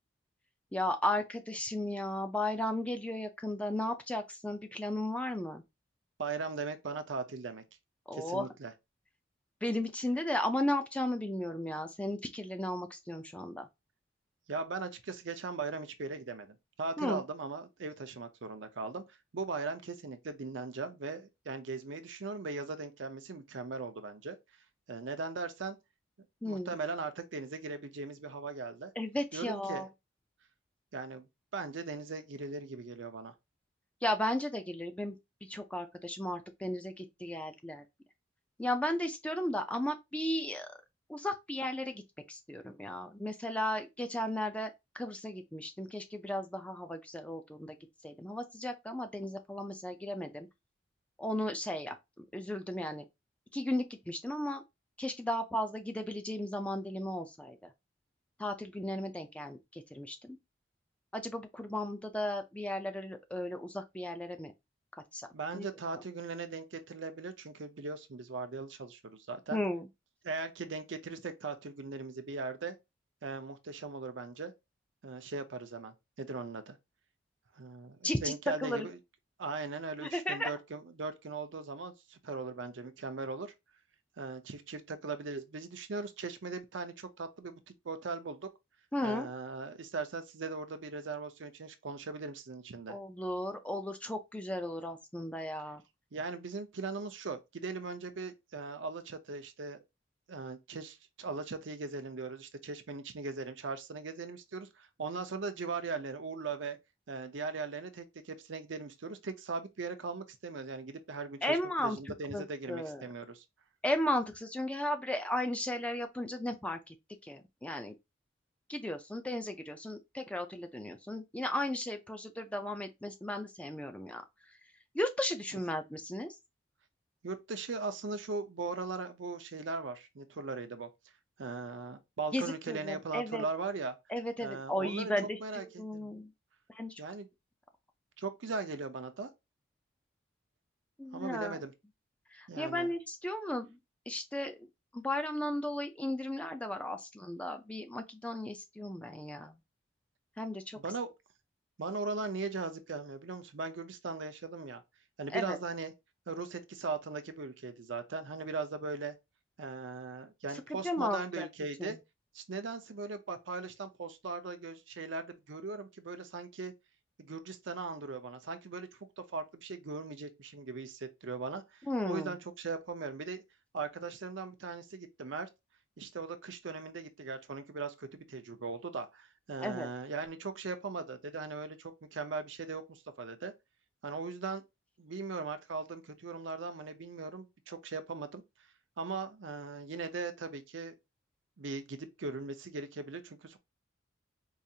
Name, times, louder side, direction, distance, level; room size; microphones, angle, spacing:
voice 1, 0.7-5.6 8.1-8.4 9.6-13.7 17.0-17.2 26.4-26.7 29.0-29.9 34.0-35.1 35.5-37.8 38.6-40.7 41.1-42.0 42.3-44.7 45.0-47.7 48.0-50.5 51.2-53.0 53.5-54.6 55.0-57.6 58.4-60.4 61.1-64.5 65.1-65.3 65.5-65.7 69.5-69.9 78.0-78.3 78.6-78.9 80.0-80.5 88.9-89.3 92.9-95.8 111.4-112.0 112.3-113.0 113.8-116.8 117.3-117.9 118.7-124.2 124.9-126.3 132.3-133.4 134.1-136.3 136.8-137.0 141.0-141.6 142.4-143.8 144.1-144.5 144.9-149.5 150.4-150.8 155.3-155.6 160.8-161.5 161.8-161.9 171.9-172.3 179.6-179.9, left 1 dB, 5° left, 0.4 m, -35 dB
voice 2, 6.2-7.6 8.1-8.7 14.5-19.0 19.3-24.4 24.9-25.8 26.4-28.9 29.3-29.8 30.9-31.3 31.5-33.3 65.3-69.6 70.2-72.8 73.2-74.5 75.0-76.8 77.6-79.0 79.4-83.5 84.2-88.5 89.0-93.0 96.1-99.8 100.3-106.8 107.1-113.4 127.2-130.9 131.4-133.9 134.4-135.1 135.4-136.1 137.0-137.3 138.2-139.3 141.1-141.7 142.5-142.9 150.7-151.1 151.8-154.8 155.2-155.9 156.3-159.1 159.6-162.0 162.3-166.7 167.2-168.9 169.2-171.6 172.1-173.4 173.7-175.5 176.0-183.5 184.0-184.6 185.0-188.4 189.0-190.9 191.6-193.6, right 4 dB, 65° right, 0.6 m, -39 dB
4.7 x 2.4 x 2.7 m
head